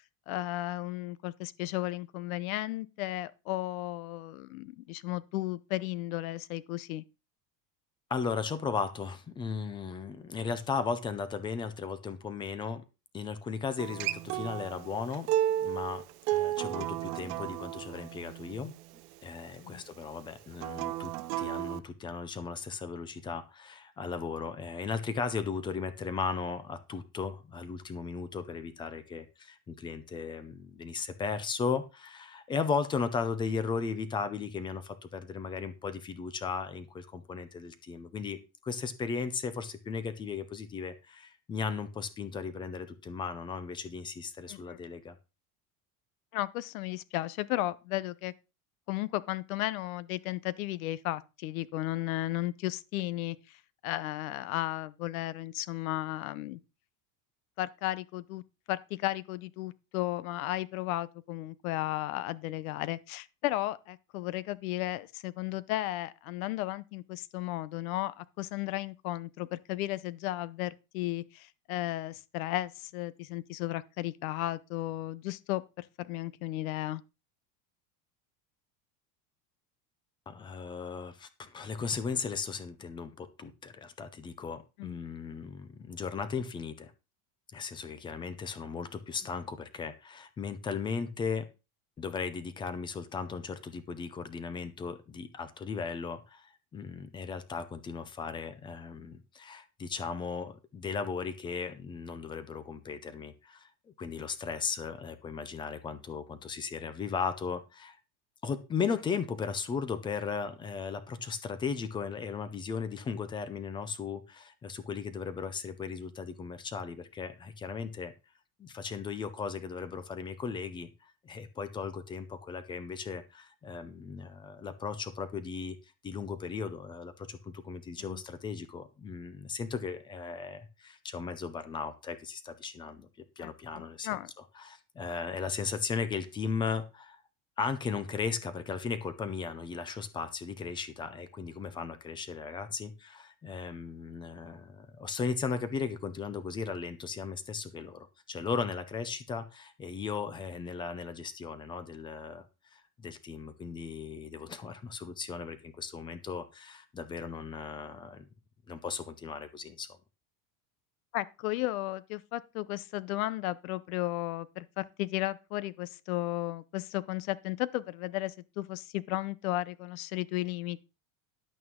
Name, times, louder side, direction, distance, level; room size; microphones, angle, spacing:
voice 1, 0.3-7.0 19.6-19.8 44.5-44.8 46.3-48.3 48.9-56.6 57.6-58.4 58.7-77.0 84.8-84.9 128.0-128.2 133.4-134.3 161.1-170.8, left 17 dB, 75° left, 0.9 m, -34 dB
voice 2, 8.1-12.8 13.1-16.0 16.3-18.7 19.2-21.1 21.4-45.2 80.3-86.9 87.5-91.5 92.0-103.7 104.0-108.0 108.4-118.1 118.6-125.8 126.0-133.1 133.4-134.2 134.6-137.2 137.6-158.3 158.7-159.9, left 5 dB, 10° left, 0.4 m, -36 dB
Acoustic guitar, 13.8-19.0 20.5-21.8, right 13 dB, 40° right, 0.6 m, -33 dB
11.0 x 8.5 x 3.7 m
cardioid pair, 180°, 42 cm